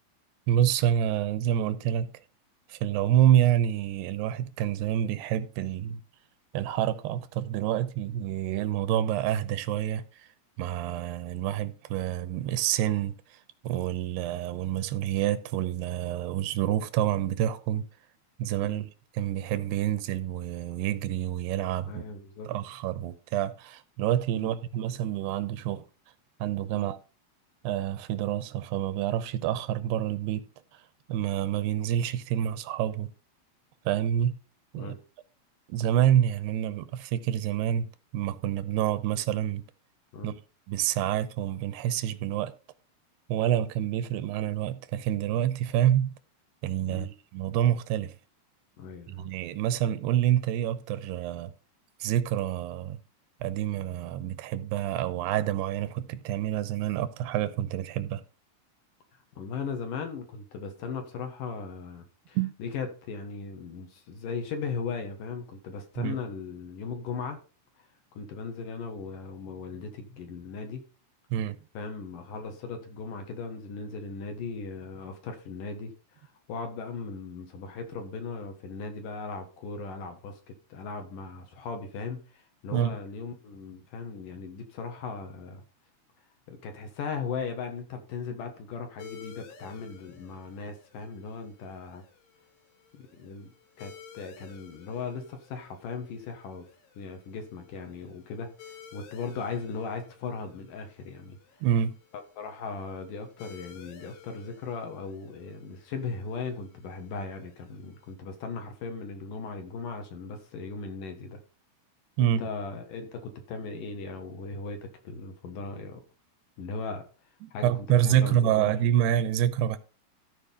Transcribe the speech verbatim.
بص انا زي ما قلت لك، في العموم يعني الواحد كان زمان بيحب ال- الحركة اكتر. دلوقتي الموضوع بقى اهدى شوية مع الواحد، السن وال- والمسؤوليات وال- والظروف طبعا بتحكم. زمان كان بيحب ينزل ويجري ويلعب ويتأخر وبتاع. دلوقتي الواحد مثلا بيبقى عنده شغل، عنده جامعة، آه، في دراسة، فما بيعرفش يتأخر برا البيت، ما, ما بينزلش كتير مع صحابه. فاهمني؟ زمان يعني أنا أفتكر زمان لما كنا بنقعد مثلا نقعد بالساعات وما بنحسش بالوقت، ولا كان بيفرق معانا الوقت. لكن دلوقتي فاهم، مم. الموضوع مختلف. ايوه. يعني مثلا قول لي انت ايه اكتر آه، ذكرى قديمة بتحبها، او عادة معينة كنت بتعملها زمان، اكتر حاجة كنت بتحبها؟ والله انا زمان كنت بستنى بصراحة، آه، دي كانت يعني زي شبه هواية، فاهم؟ كنت بستنى مم. ال- يوم الجمعة. كنت بنزل انا و- ووالدتي الج- النادي، مم. فاهم؟ اخلص صلاة الجمعة كده وانزل ننزل النادي، آه، افطر في النادي، واقعد بقى من صباحية ربنا في النادي بقى، العب كورة، العب باسكت، العب مع صحابي، فاهم؟ اللي هو مم. اليوم، فاهم؟ يعني دي بصراحة كانت تحسها هواية بقى، ان انت بتنزل بقى تجرب حاجات جديدة، بتتعامل مع ناس، فاهم؟ اللي هو انت كانت كان اللي هو لسه في صحة، فاهم؟ في صحة في في جسمك يعني وكده، وانت برضو عايز اللي هو عايز تفرهد من الآخر يعني. مم. فبصراحة دي أكتر يعني دي أكتر ذكرى أو أو شبه هواية كنت بحبها يعني. كان كنت بستنى حرفيا من الجمعة للجمعة عشان بس يوم النادي ده. أنت مم. أنت كنت بتعمل إيه يعني؟ أو إيه هوايتك المفضلة يعني؟ اللي هو حاجة كنت أكتر بتحبها من ذكرى زمان. قديمة، يعني ذكرى بقى.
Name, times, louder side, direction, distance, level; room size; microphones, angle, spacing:
voice 1, 0.5-2.1 2.7-6.0 6.5-10.0 10.6-13.2 13.6-17.9 18.4-18.9 19.1-22.0 22.5-25.8 26.4-27.0 27.6-30.8 31.1-33.1 33.9-34.3 34.7-34.9 35.7-39.6 40.2-40.4 40.7-42.5 43.3-46.1 46.6-48.2 49.1-51.5 52.0-53.0 53.4-58.2 62.4-62.5 66.0-66.2 71.3-71.6 82.7-82.9 101.6-101.9 112.2-112.4 117.4-119.8, right 11 dB, 90° right, 2.9 m, -27 dB
voice 2, 21.8-22.5 24.3-24.5 26.7-26.9 34.8-35.0 40.1-40.4 46.9-47.1 48.8-49.3 59.4-67.4 67.8-67.9 68.1-70.8 71.7-75.9 76.5-85.6 86.5-92.0 92.9-93.5 93.8-96.7 97.0-101.6 102.1-111.4 112.2-116.0 116.6-117.0 117.5-118.8, left 4 dB, 60° left, 2.8 m, -38 dB
sound 1, 89.0-108.1, left 7 dB, 90° left, 3.8 m, -53 dB
14.0 x 5.1 x 5.4 m
omnidirectional pair, 4.7 m